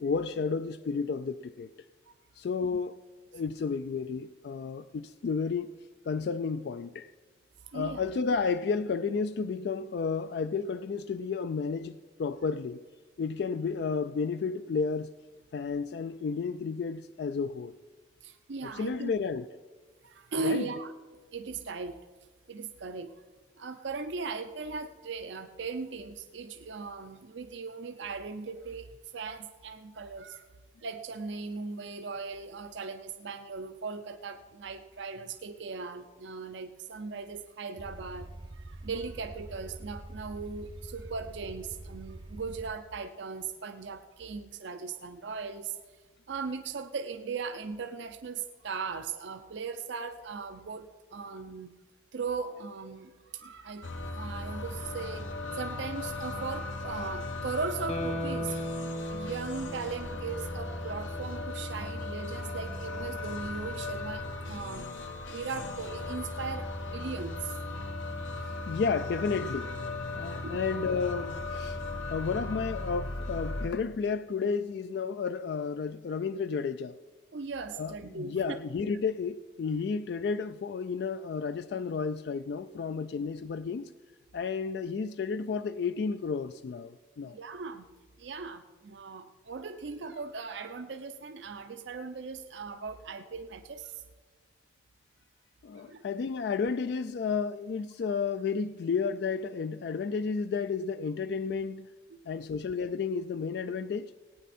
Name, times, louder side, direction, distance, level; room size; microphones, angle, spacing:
voice 1, 0.0-1.7 2.4-3.0 3.3-5.7 6.1-7.1 7.7-12.8 13.2-15.1 15.5-17.7 18.6-19.5 20.4-20.7 68.7-69.7 70.1-71.8 72.1-77.0 77.8-83.9 84.3-87.4 95.6-101.9 102.3-104.1, left 5 dB, 60° left, 0.3 m, -32 dB
voice 2, 7.6-8.0 18.2-19.1 20.0-20.9 21.3-22.0 22.5-23.1 23.6-30.5 30.8-45.8 46.3-51.7 52.1-58.6 59.1-64.9 65.3-67.6 68.4-68.5 70.4-70.6 77.3-78.6 87.3-87.9 88.2-94.0 95.9-96.0 102.1-102.2, right 4 dB, 75° right, 0.6 m, -38 dB
sound 1, 37.8-42.8, right 2 dB, 25° right, 0.4 m, -45 dB
sound 2, 53.8-73.7, left 2 dB, 90° left, 1.1 m, -37 dB
Guitar, 57.9-61.1 61.5-61.6, equal, 30° left, 0.8 m, -37 dB
17.5 x 9.3 x 4.2 m
head